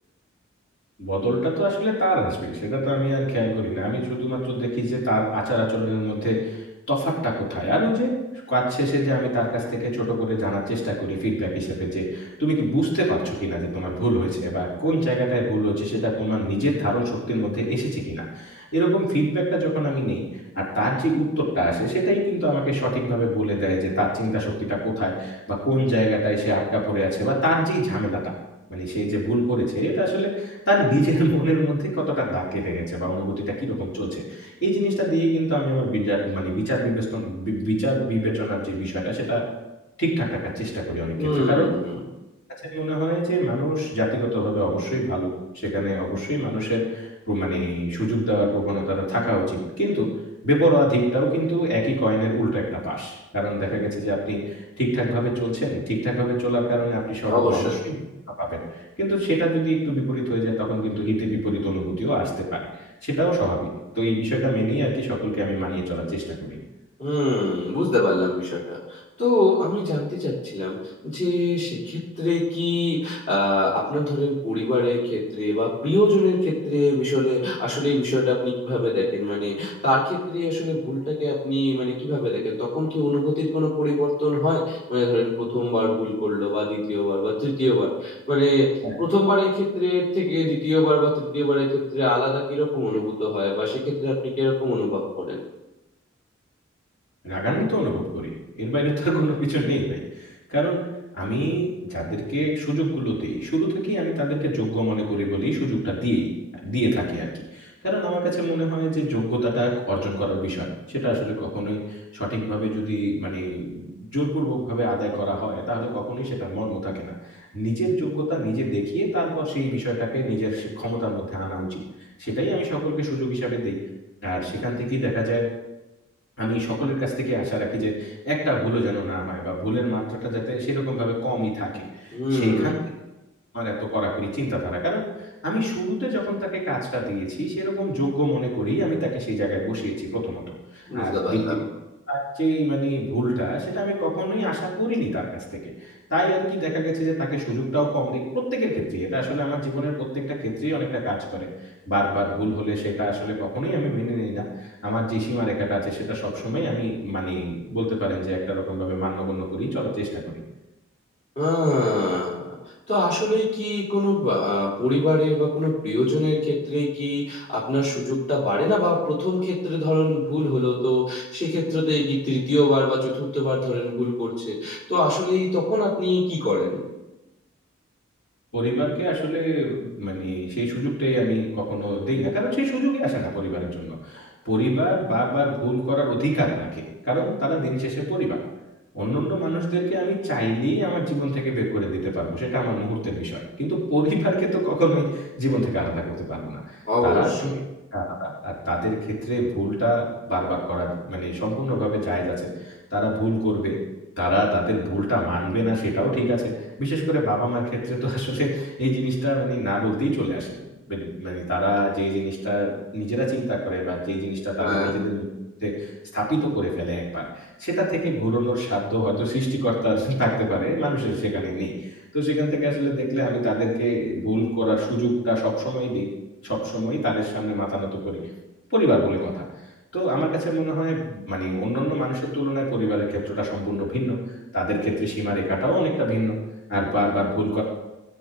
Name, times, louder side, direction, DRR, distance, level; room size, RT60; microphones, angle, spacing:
voice 1, 1.0-8.1 8.5-20.2 20.5-28.2 28.7-39.4 40.0-40.3 40.6-42.0 42.6-45.3 45.5-50.1 50.4-57.7 58.4-62.6 63.0-63.6 64.0-66.6 88.8-89.0 97.2-98.3 98.5-100.8 101.1-106.3 106.6-121.8 122.2-123.8 124.2-125.5 126.4-131.8 132.3-132.7 133.5-140.4 140.7-141.4 142.1-148.2 148.5-151.5 151.9-160.4 178.5-188.4 188.9-196.8 197.0-197.5 197.9-199.0 199.2-202.3 202.6-203.8 204.2-206.5 206.8-210.6 210.9-215.2 215.6-226.1 226.4-228.2 228.7-229.4 229.9-234.2 234.5-236.3 236.7-237.6, equal, 60° left, -4 dB, 3.6 m, -25 dB
voice 2, 41.1-42.0 57.3-57.7 67.0-70.8 71.0-88.7 89.0-95.4 132.1-132.7 140.9-141.6 161.3-162.5 162.9-176.8 196.8-197.6 214.6-214.9, left 1 dB, 40° left, -7 dB, 3.3 m, -23 dB
18.0 x 8.1 x 3.9 m, 0.98 s
head